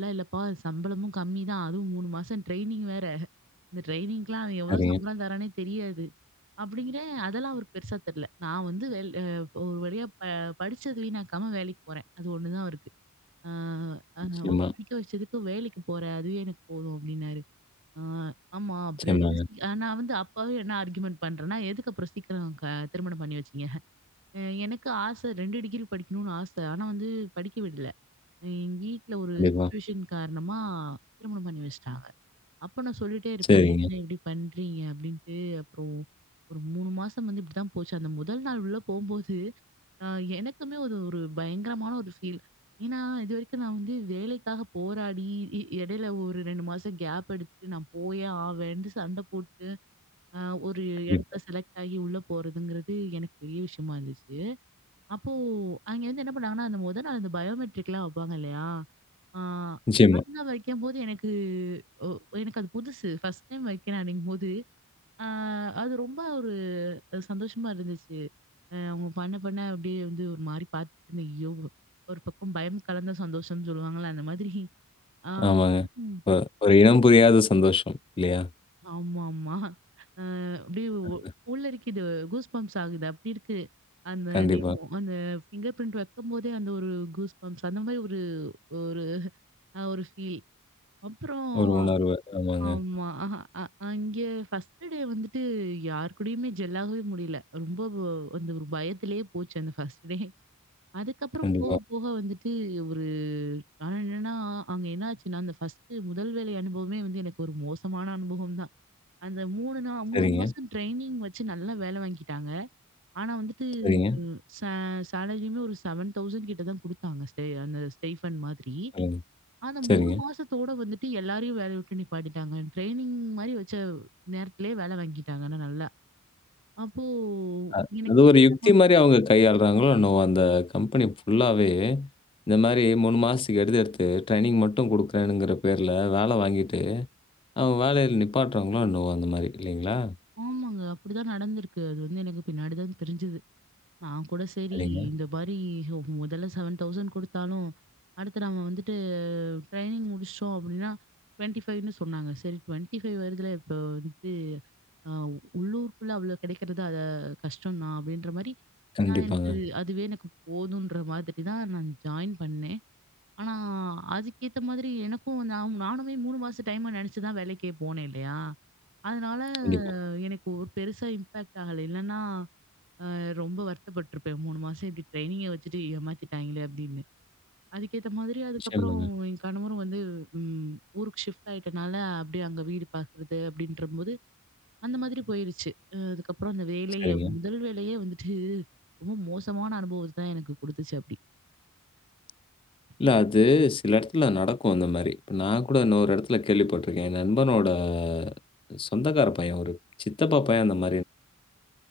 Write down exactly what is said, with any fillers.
"அப்படிலாம் இல்லப்பா, சம்பளமும் கம்மி தான். அதுவும் மூணு மாசம் ட்ரெய்னிங் வேற. இந்த ட்ரெய்னிங்க்குலாம் அவன் எவ்வளோ சரிங்க. சம்பளம் தரானே தெரியாது." அப்படிங்கிறேன். அதெல்லாம் அவருக்கு பெருசா தெரியல. நான் வந்து வெல் அ ஒரு வழியா ப படிச்சது வீணாக்காம வேலைக்கு போறேன். அது ஒண்ணு தான் அவருக்கு. ஆ அ நிச்சயமா. படிக்க வச்சதுக்கு வேலைக்கு போறேன். அதுவே எனக்கு போதும் அப்படின்னாரு. ஆ ஆமா. அப்புறம் எதுக்கு நிச்சயமாங்க. சி நான் வந்து அப்பவே என்ன ஆர்கியூமென்ட் பண்றேன்னா, "எதுக்கு அப்புறம் சீக்கிரம் க திருமணம் பண்ணி வச்சீங்க?" அ எனக்கு ஆசை ரெண்டு டிகிரி படிக்கணும்னு ஆசை. ஆனா வந்து படிக்க விடல. எங்க வீட்ல ஒரு கண்டிப்பா. சிச்சுவேஷன் காரணமா திருமணம் பண்ணி வச்சுட்டாங்க. அப்ப நான் சொல்லிட்டே இருப்பேன். சரிங்க. "என்ன இப்படி பண்றீங்க?" அப்படின்ட்டு. அப்புறம் ஒரு மூணு மாசம் வந்து இப்படிதான் போச்சு. அந்த முதல் நாள் உள்ள போம்போது, அ எனக்குமே அது ஒரு பயங்கரமான ஒரு ஃபீல். ஏன்னா, இதுவரைக்கும் நான் வந்து வேலைக்காக போராடி, இ இடையில ஒரு ரெண்டு மாசம் கேப் எடுத்து நான் போயே ஆவேன்ட்டு சண்டை போட்டு, அ ஒரு இடத்துல கண்டிப்பா. செலக்ட் ஆகி உள்ள போறதுங்கிறது எனக்கு பெரிய விஷயமா இருந்துச்சு. அப்போ அங்க வந்து என்ன பண்ணாங்கன்னா, அந்த மொத நாள் அந்த பயோமெட்ரிக்லாம் வைப்பாங்க இல்லையா? ஆ நிச்சயமா. அதெல்லாம் வைக்கும்போது எனக்கு ஒ எனக்கு அது புதுசு. ஃபர்ஸ்ட் டைம் வைக்கிறேன் அப்படிங்கும்போது, ஆ அது ரொம்ப ஒரு சந்தோஷமா இருந்துச்சு. அ அவங்க பண்ண பண்ண அப்படியே வந்து ஒரு மாரி பார்த்துட்டு இருந்தேன். ஐயோ! ஒரு பக்கம் பயம் கலந்த சந்தோஷம்னு சொல்லுவாங்கல்ல, அந்த மாதிரி. ஆ ஆமாங்க. ம். ஒ ஒரு இனம் புரியாத சந்தோஷம் இல்லையா? ஆமாமா. அ அப்படியே ஒ புல்லரிக்குது. கூஸ் பம்ப்ஸ் ஆகுது. அப்படி இருக்கு. அந்த கண்டிப்பா. நேரம். அந்த ஃபிங்கர் பிரிண்ட் வைக்கும்போதே அந்த ஒரு கூஸ் பம்ப்ஸ் அந்த மாரி ஒரு ஒரு அ ஒரு ஃபீல். அப்புறம் ஒரு உணர்வு. ஆமாங்க. ஆமா. அஹ அ அங்க ஃபர்ஸ்ட் டே வந்துட்டு யார் கூடயுமே ஜெல் ஆகவே முடியல. ரொம்ப வ அந்த ஒரு பயத்திலேயே போச்சு அந்த ஃபர்ஸ்ட் டே. அதுக்கப்புறம் போக கண்டிப்பா. போக வந்துட்டு ஒரு ஆனா என்னன்னா, அங்க என்ன ஆச்சுன்னா, அந்த ஃபர்ஸ்ட்டு முதல் வேலை அனுபவமே வந்து எனக்கு ஒரு மோசமான அனுபவம் தான். அந்த மூணு நா மூணு சரிங்க, மாசம் ட்ரெய்னிங் வச்சு நல்லா வேலை வாங்கிட்டாங்க. ஆனா வந்துட்டு சரிங்க. ம் சே சேலரியுமே ஒரு ஏழாயிரம் கிட்ட தான் குடுத்தாங்க. ஸ்டே அந்த ஸ்டைஃபன் மாதிரி. சொல்லுங்க. அந்த மூணு சரிங்க. மாசத்தோட வந்துட்டு எல்லாரையும் வேலைய விட்டு நிப்பாட்டிட்டாங்க. ட்ரெய்னிங் மாரி வச்ச நேரத்திலேயே வேலை வாங்கிட்டாங்க ஆனா நல்லா. அப்போ அ எனக்கு அது ஒரு யுக்தி என்னன்னா மாரி அவங்க கையாளுறாங்களோ என்னவோ! அந்த கம்பெனி ஃபுல்லாவே இந்த மாரி மூணு மாசத்துக்கு எடுத்து எடுத்து ட்ரெய்னிங் மட்டும் குடுக்குறேன்ங்கிற பேர்ல வேல வாங்கிட்டு, அவங்க வேலையில நிப்பாட்டுறாங்களோ என்னவோ! அந்த மாரி இல்லைங்களா? ஆமாங்க. அப்படிதான் நடந்திருக்கு. அது வந்து எனக்கு பின்னாடி தான் தெரிஞ்சது. நான் கூட சரி சரிங்க. இந்த மாரி முதல்ல ஏழாயிரம் குடுத்தாலும், அடுத்து நம்ம வந்துட்டு ட்ரெய்னிங் முடிச்சிட்டோம் அப்படின்னா, இருபத்தி ஐந்துன்னு சொன்னாங்க. சரி இருபத்தி ஐந்து வருதுல இப்போ வந்துட்டு அ உள்ளூருக்குள்ள அவ்வளோ கிடைக்கிறது அத கஷ்டம் தான் அப்படின்ற மாரி, நான் எனக்கு கண்டிப்பாங்க. அதுவே எனக்கு போதுன்ற மாதிரி தான் நான் ஜாயின் பண்ணேன். ஆனா அதுக்கேத்த மாதிரி எனக்கும் நான் நானுமே மூணு மாசம் டைமா நெனச்சு தான் வேலைக்கே போனேன் இல்லையா? அதனால கண்டிப்பா. எனக்கு ஒரு பெருசா இம்பாக்ட் ஆகல. இல்லன்னா அ ரொம்ப வருத்தப்பட்டுருப்பேன். மூணு மாசம் இப்படி ட்ரெய்னிங்க வச்சுட்டு ஏமாத்திட்டாங்களே அப்படின்னு. அதுக்கேத்த மாதிரி அதுக்கப்புறம் நிச்சயமாங்க. என் கணவரும் வந்து ம் ஊருக்கு ஷிஃப்ட் ஆயிட்டனால, அப்படியே அங்க வீடு பார்க்குறது அப்படின்றபோது, அந்த மாதிரி போயிருச்சு. அ அதுக்கப்புறம் அந்த வேலைய சரிங்க. முதல் வேலையே வந்துட்டு ரொம்ப மோசமான அனுபவத்த தான் எனக்கு குடுத்துச்சு அப்படி. இல்ல அது சில இடத்துல நடக்கும் அந்த மாரி. இப்ப நான் கூட இன்னொரு இடத்துல கேள்விப்பட்டுருக்கேன். என் நண்பனோட சொந்தக்கார பையன், ஒரு சித்தப்பா பையன் அந்த மாரி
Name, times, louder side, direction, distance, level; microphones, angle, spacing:
voice 1, 0.0-3.3 3.7-6.1 6.6-12.8 13.4-14.6 14.9-17.4 18.0-23.8 24.3-27.9 28.4-32.1 32.6-36.1 36.5-39.5 40.0-42.4 42.8-49.8 50.3-54.6 55.1-58.9 59.3-59.8 60.3-64.6 65.2-68.3 68.7-71.7 72.1-74.7 75.2-75.6 76.0-76.2 78.8-79.8 80.2-83.7 84.0-89.3 89.7-90.4 91.0-91.9 92.6-100.3 100.9-108.7 109.2-112.7 113.1-118.9 119.6-125.9 126.8-128.1 128.6-128.8 140.4-143.4 144.0-147.7 148.2-151.0 151.4-154.6 155.0-158.5 159.1-160.2 160.5-162.8 163.4-168.6 169.0-172.5 173.0-177.0 177.7-184.2 184.8-188.6 189.0-191.2, right 1 dB, 60° right, 4.0 m, -33 dB
voice 2, 4.7-5.0 14.4-14.7 19.1-19.5 29.4-29.7 33.5-33.9 51.1-51.2 59.9-60.2 75.4-75.9 76.3-78.5 84.3-84.8 91.5-92.8 101.4-101.8 110.1-110.5 113.8-114.2 119.0-119.2 119.9-120.2 127.7-132.1 132.5-137.1 137.6-140.1 144.7-145.1 159.0-159.6 169.6-169.8 178.7-179.1 187.0-187.3 193.0-198.3 198.7-199.8 200.1-201.0, left 3 dB, 25° left, 0.3 m, -22 dB
head